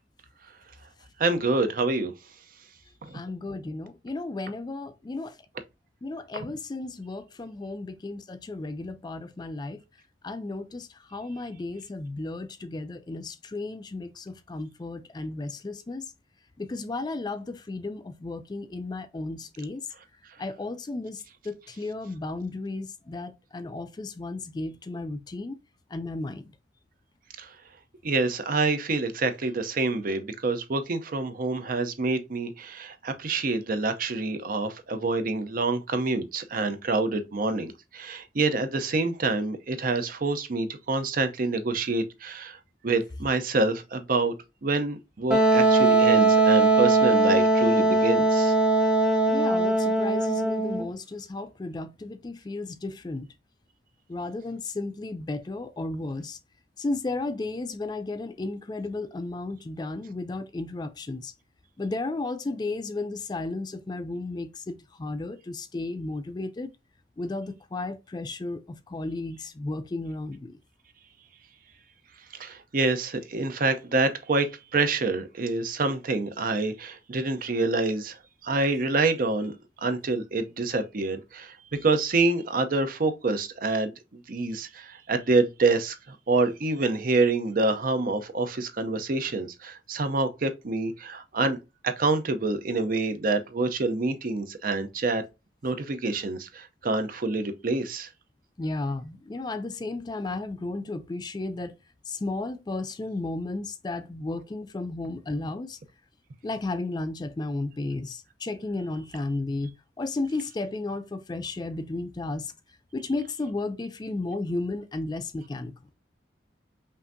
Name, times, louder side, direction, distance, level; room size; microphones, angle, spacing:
voice 1, 1.2-2.1 3.0-3.2 27.4-27.5 28.0-42.6 42.8-44.3 44.6-48.6 72.3-91.6 91.8-95.2 95.6-98.1, right 3 dB, 50° right, 0.6 m, -27 dB
voice 2, 3.1-5.4 6.0-9.8 10.2-16.1 16.6-19.9 20.4-25.6 25.9-26.5 49.3-53.3 54.1-56.4 56.8-61.3 61.8-66.7 67.2-70.6 98.6-101.7 102.1-105.8 106.4-112.5 112.9-115.7, left 2 dB, 20° left, 0.3 m, -34 dB
Wind instrument woodwind instrument, 45.3-50.9, right 3 dB, 5° right, 0.7 m, -20 dB
5.5 x 2.6 x 2.6 m
head